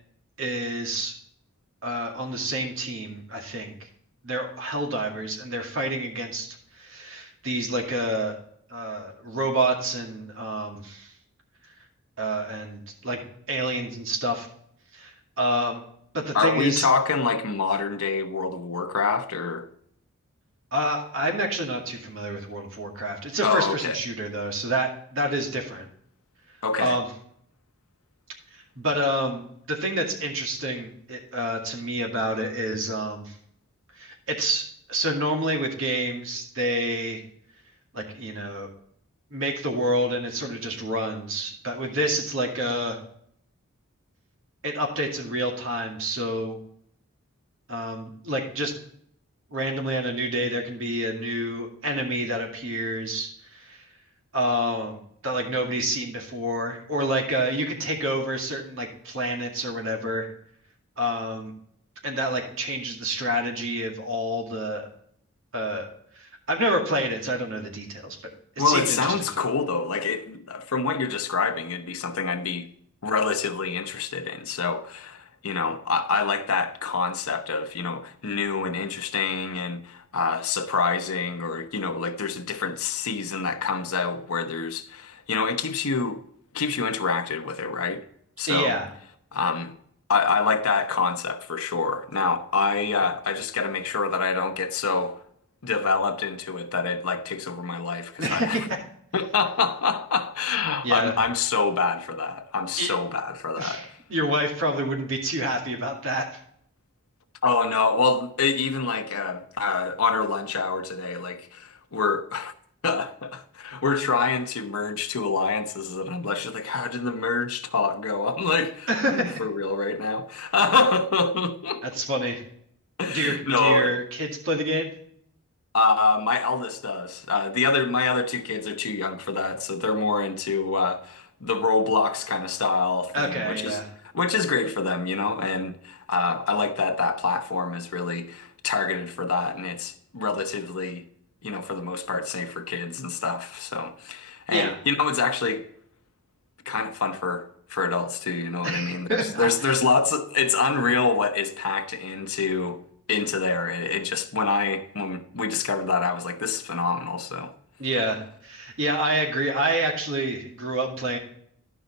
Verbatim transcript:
is uh, on the same team, I think. They're Helldivers, and they're fighting against these like uh, uh, robots and um, uh, and like aliens and stuff. Um, but the Are thing we is, talking like modern day World of Warcraft, or? Uh, I'm actually not too familiar with World of Warcraft. It's a oh, first-person okay. shooter though, so that that is different. Okay. Um, but um, the thing that's interesting uh, to me about it is um, it's so normally with games they like you know make the world and it sort of just runs, but with this it's like a it updates in real time. So um, like just randomly on a new day there can be a new enemy that appears um, that like nobody's seen before, or like uh, you could take over certain like planets or whatever, um, and that like changes the strategy of all the uh, I've never played it so I don't know the details, but it well it sounds cool though. Like it from what you're describing, it'd be something I'd be relatively interested in. So you know I, I like that concept of you know new and interesting and uh, surprising, or you know like there's a different season that comes out where there's you know it keeps you keeps you interacted with it, right? So yeah um I, I like that concept for sure. Now I uh, I just got to make sure that I don't get so developed into it that it like takes over my life, because I yeah. I'm, I'm so bad for that. I'm so bad for that. Your wife probably wouldn't be too happy about that. Oh no, well even like uh, uh, on our lunch hour today, like we're we're trying to merge two alliances, and I'm like, she's like, how did the merge talk go? I'm like, for real right now. That's funny. Do your, no. do your kids play the game? Uh, my eldest does. Uh, the other, my other two kids are too young for that, so they're more into uh, the Roblox kind of style thing, okay, which yeah. is which is great for them, you know. And uh, I like that that platform is really targeted for that, and it's relatively, you know, for the most part, safe for kids and stuff. So, and yeah. you know, it's actually kind of fun for for adults too. You know what I mean? There's there's there's lots of. It's unreal what is packed into. into there. It, it just when I when we discovered that, I was like, this is phenomenal. So yeah yeah I agree. I actually grew up playing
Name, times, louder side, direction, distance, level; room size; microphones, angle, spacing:
voice 1, 0.4-1.1 1.8-3.7 4.2-8.4 8.7-11.1 12.2-13.2 13.5-14.5 14.9-15.8 16.1-16.9 20.7-25.9 26.8-27.1 28.5-33.3 34.0-37.2 37.9-38.7 39.3-43.0 44.6-46.6 47.7-48.7 49.5-53.9 54.3-60.3 61.0-61.5 62.0-64.9 65.5-65.9 66.1-68.2 68.6-69.3 88.5-88.9 98.2-98.6 100.8-101.1 102.8-102.9 103.6-106.4 118.9-119.4 121.8-122.4 123.1-124.9 133.1-133.9 144.5-144.7 148.6-149.7 157.8-161.2, right 1 dB, 70° right, 2.2 m, -28 dB
voice 2, 16.3-19.7 23.4-24.0 26.6-27.0 68.6-72.7 73.0-86.2 86.5-88.1 88.4-88.8 89.3-89.8 90.1-95.2 95.6-98.7 99.1-103.9 107.4-112.5 112.8-121.8 123.0-124.0 125.7-133.8 134.1-141.0 141.4-145.7 146.7-152.8 153.1-157.5, left 4 dB, 90° left, 0.8 m, -26 dB
12.0 x 5.6 x 4.0 m
head